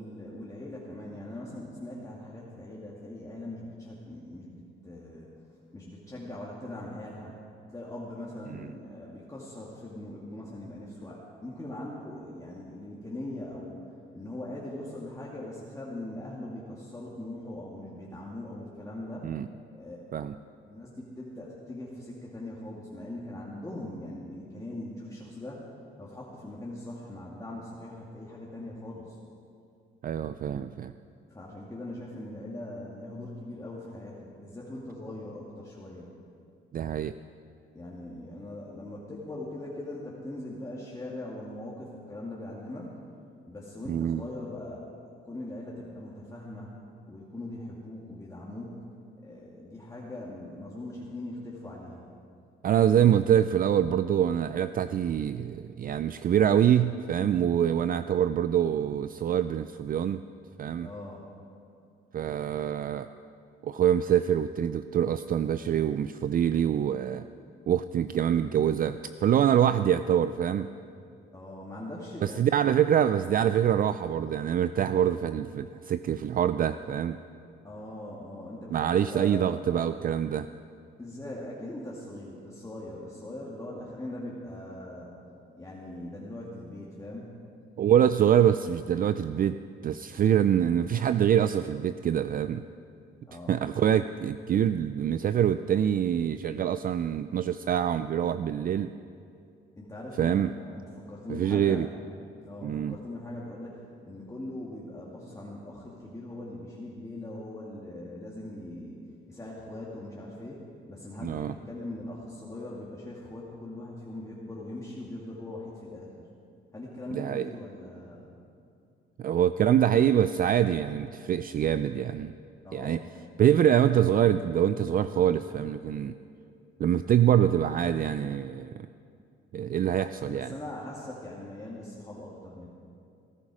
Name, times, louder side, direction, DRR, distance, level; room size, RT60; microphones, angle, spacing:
voice 1, 0.0-5.3 5.7-7.4 7.7-13.8 14.1-19.3 19.7-20.1 20.6-25.6 26.0-29.2 31.3-36.1 37.7-42.9 43.5-46.7 47.1-48.8 49.2-52.1 57.2-57.6 60.8-61.2 71.3-72.5 77.6-79.5 81.0-85.2 85.5-87.4 93.3-93.6 99.8-101.8 102.4-109.0 109.3-116.3 116.7-118.3 122.6-123.1 130.3-132.7, left 1 dB, 15° left, -5 dB, 2.3 m, -41 dB
voice 2, 30.0-30.9 36.7-37.1 43.9-44.2 52.6-60.2 60.6-60.9 62.1-63.1 63.6-67.2 67.7-70.7 72.2-77.2 78.7-80.5 87.8-89.6 89.8-92.6 93.5-98.9 100.2-100.5 101.3-101.9 102.6-103.0 111.2-111.5 117.1-117.5 119.2-122.3 122.7-123.0 123.4-126.1 126.8-128.7 129.5-130.5, right 9 dB, 45° right, 12 dB, 0.4 m, -25 dB
19.5 x 13.0 x 4.9 m, 2.4 s
cardioid pair, 90°, 20 cm